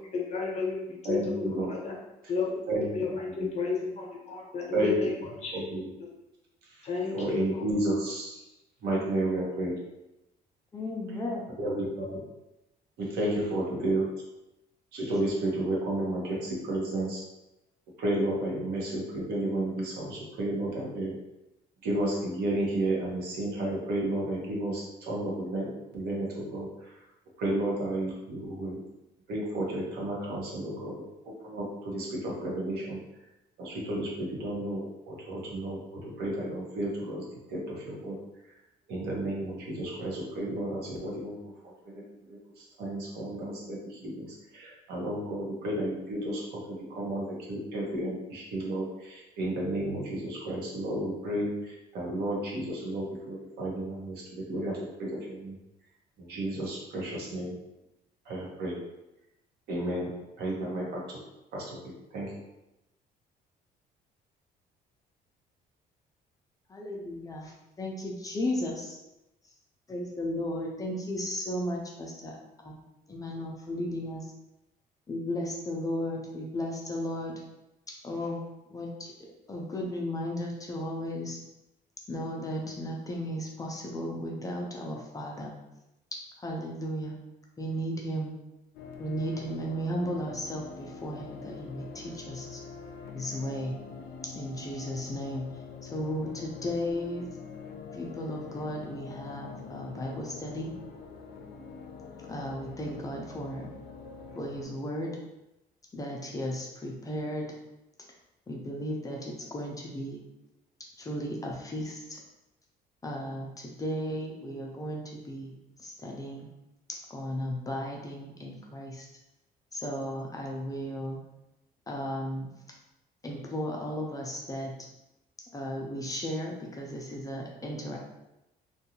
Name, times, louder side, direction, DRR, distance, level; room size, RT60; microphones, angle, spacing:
voice 1, 0.1-1.9 2.3-5.1 5.4-5.7 6.8-7.7, left 4 dB, 40° left, -2 dB, 0.8 m, -32 dB
voice 2, 1.0-1.7 2.7-2.9 3.4-3.5 4.7-4.9 5.5-5.8 6.6-6.9 7.1-8.5 8.8-9.8 11.6-12.2 13.0-14.0 14.9-17.3 18.0-21.2 21.8-27.0 27.4-28.8 29.3-33.0 33.6-38.2 38.5-38.6 38.9-55.6 56.2-57.6 58.2-58.8 59.7-61.2 61.5-62.3, right 1 dB, 75° right, -3 dB, 0.9 m, -32 dB
voice 3, 10.7-11.5 66.7-69.0 69.9-72.4 72.6-72.8 73.1-74.2 75.1-77.4 78.0-78.4 78.7-79.1 79.5-81.4 82.1-85.5 86.4-87.2 87.6-88.3 89.0-92.6 93.1-93.8 94.3-95.5 95.8-97.3 97.9-100.7 102.3-103.7 104.4-105.2 105.9-107.5 108.5-110.2 111.0-112.2 113.0-116.5 117.1-119.1 119.7-121.2 121.9-122.5 123.2-124.7 125.5-128.0, equal, 20° left, -1 dB, 0.4 m, -35 dB
sound 1, 88.7-104.6, left 5 dB, 75° left, 0.4 m, -45 dB
2.6 x 2.3 x 2.8 m, 0.94 s
cardioid pair, 110°, 17 cm